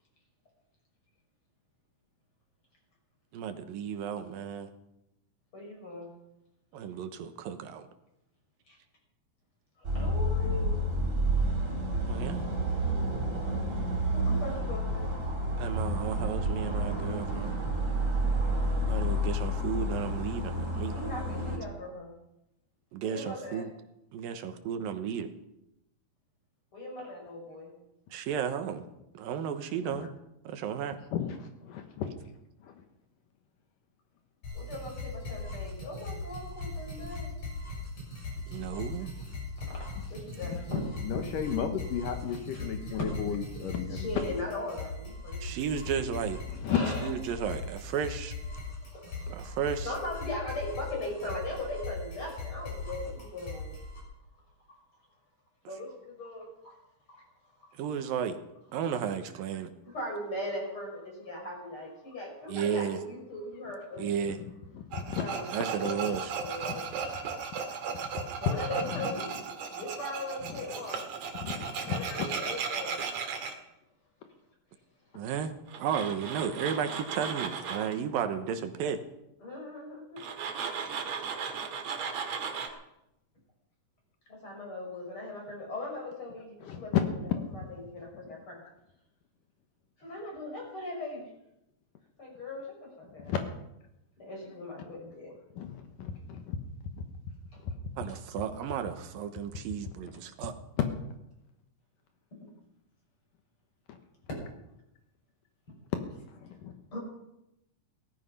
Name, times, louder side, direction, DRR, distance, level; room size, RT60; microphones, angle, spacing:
voice 1, 3.3-4.7 6.7-7.8 12.1-12.5 15.6-17.6 18.8-20.9 22.9-23.7 24.1-25.3 28.1-28.8 29.1-30.1 30.4-31.0 38.5-39.1 45.4-46.4 47.0-48.3 49.3-49.9 57.7-58.4 58.7-59.7 62.5-63.0 64.0-64.4 65.5-66.4 75.1-75.5 75.8-79.0 98.0-100.5, right 8 dB, 85° right, 9 dB, 2.8 m, -33 dB
voice 2, 5.5-6.1 8.7-8.8 9.8-10.8 14.1-15.2 20.9-22.1 23.0-23.7 26.7-27.8 34.5-37.4 39.6-40.8 42.5-42.7 42.9-43.0 43.9-45.6 46.7-47.1 48.6-49.6 49.8-53.8 55.6-56.7 57.1-57.2 57.6-57.7 59.8-64.1 65.1-66.9 68.4-69.5 69.8-71.0 71.7-73.0 79.4-80.2 84.3-86.9 87.5-88.6 90.0-91.3 92.2-93.3 94.2-95.3 97.5-97.6 98.1-98.2 106.9-107.0, left 1 dB, 35° left, -1 dB, 6.7 m, -39 dB
Cars Passing By, 9.8-21.6, right 1 dB, 30° right, 3.6 m, -30 dB
voice 3, 31.1-32.1 32.6-32.8 40.4-40.6 41.0-44.2 46.5-46.8 64.7-65.3 65.9-66.0 66.7-67.0 68.8-69.2 70.4-70.5 71.3-72.4 86.6-87.0 87.3-87.7 87.9-88.2 93.2-93.4 94.5-94.6 95.5-96.9 97.6-97.8 103.9-104.0 106.3-106.7, left 8 dB, 75° left, 6 dB, 2.7 m, -34 dB
sound 1, 34.4-54.0, left 3 dB, 55° left, 7.2 m, -39 dB
Tools, 64.9-73.5 75.7-77.9 80.2-82.7, right 6 dB, 55° right, 2.7 m, -36 dB
17.5 x 14.5 x 5.5 m, 0.86 s
omnidirectional pair, 4.1 m